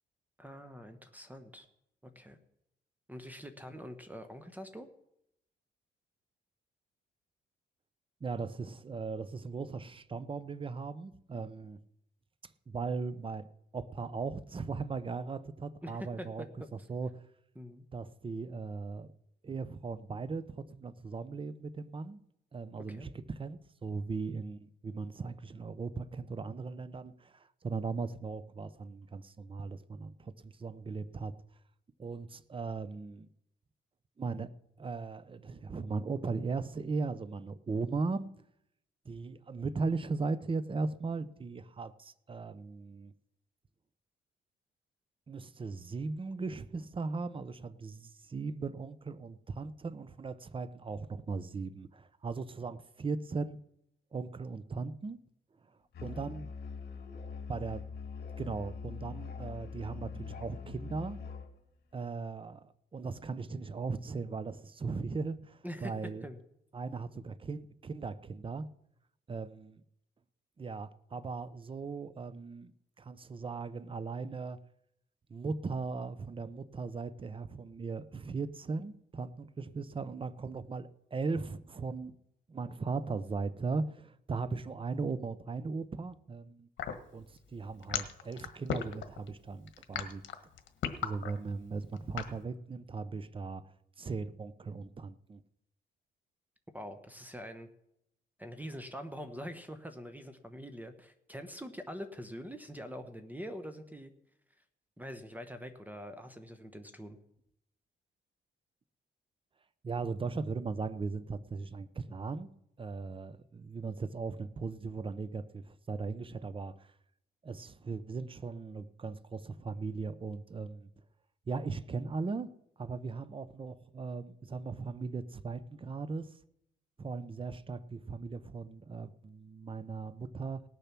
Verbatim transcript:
Ah, interessant. Okay. Und wie viele Tanten und äh, Onkels hast du? Ja, das ist, äh, das ist ein großer Stammbaum, den wir haben, ähm, weil mein Opa auch zweimal geheiratet hat. Aber in Marokko ist das so, Hm. dass die äh, Ehefrauen beide trotzdem dann zusammenleben mit dem Mann. Ähm, also Okay. nicht getrennt, so wie, in, wie man es eigentlich in Europa kennt oder anderen Ländern, sondern damals in Marokko war es dann ganz normal, dass man dann trotzdem zusammengelebt hat. Und ähm, meine, äh, ja, von meinem Opa die erste Ehe, also meine Oma, die mütterliche Seite jetzt erstmal, die hat, ähm, müsste sieben Geschwister haben. Also ich habe sieben Onkel und Tanten und von der zweiten auch nochmal sieben. Also zusammen vierzehn Onkel und Tanten. Und dann bei der, genau, und dann, äh, die haben natürlich auch Kinder. Äh, und das kann ich dir nicht aufzählen, weil das ist zu viel, weil einer hat sogar kind, Kinderkinder. Ähm, ja, aber so ähm, kannst du sagen, alleine Mutter, von der Mutterseite her von mir vierzehn Tanten und Geschwister und dann kommen noch mal elf von meiner Vaterseite. Da habe ich nur eine Oma und eine Opa. Ähm, und die haben halt elf Kinder, somit habe ich dann quasi, also wenn man jetzt mein Vater wegnimmt, habe ich da zehn Onkel und Tanten. Wow, das ist ja ein, ein Riesenstammbaum, sage ich mal, so eine Riesenfamilie. Kennst du die alle persönlich? Sind die alle auch in der Nähe oder sind die, weiß ich nicht, weiter weg oder hast du nicht so viel mit denen zu tun? Ja, also in Deutschland würde man sagen, wir sind tatsächlich ein Clan. Äh, wie man es jetzt aufnimmt, positiv oder negativ, sei dahingestellt, aber es, wir, wir sind schon eine ganz große Familie und ähm, ja, ich kenne alle, aber wir haben auch noch, ähm, ich sag mal, Familie zweiten Grades, vor allem sehr stark die Familie von äh, meiner Mutter.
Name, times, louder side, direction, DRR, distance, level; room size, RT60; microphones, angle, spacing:
voice 1, 0.4-1.6 2.0-2.4 3.1-4.9 15.8-16.7 17.6-17.8 22.8-23.1 65.6-66.4 96.7-97.7 98.4-104.1 105.0-107.2, equal, 10° right, 8 dB, 1.1 m, -44 dB
voice 2, 8.2-11.8 12.4-13.5 13.7-16.5 16.7-17.3 17.9-19.1 19.4-22.2 22.5-31.3 32.0-33.3 34.2-34.5 34.8-38.3 39.0-43.1 45.3-53.6 54.1-55.2 56.0-56.5 57.5-57.9 58.4-61.2 61.9-66.3 66.7-68.7 69.3-69.8 70.6-72.7 73.0-74.6 75.3-82.1 82.5-86.7 87.1-90.2 91.0-93.6 94.0-95.4 109.8-112.5 112.8-116.9 117.4-120.9 121.5-122.5 122.8-126.4 127.0-130.6, right 4 dB, 25° right, 15 dB, 0.7 m, -38 dB
Musical instrument, 55.9-61.5, left 5 dB, 55° left, 2.9 m, -43 dB
sound 1, 86.8-92.4, left 8 dB, 70° left, 1.4 m, -36 dB
18.5 x 6.9 x 6.0 m, 0.78 s
cardioid pair, 90°, 20 cm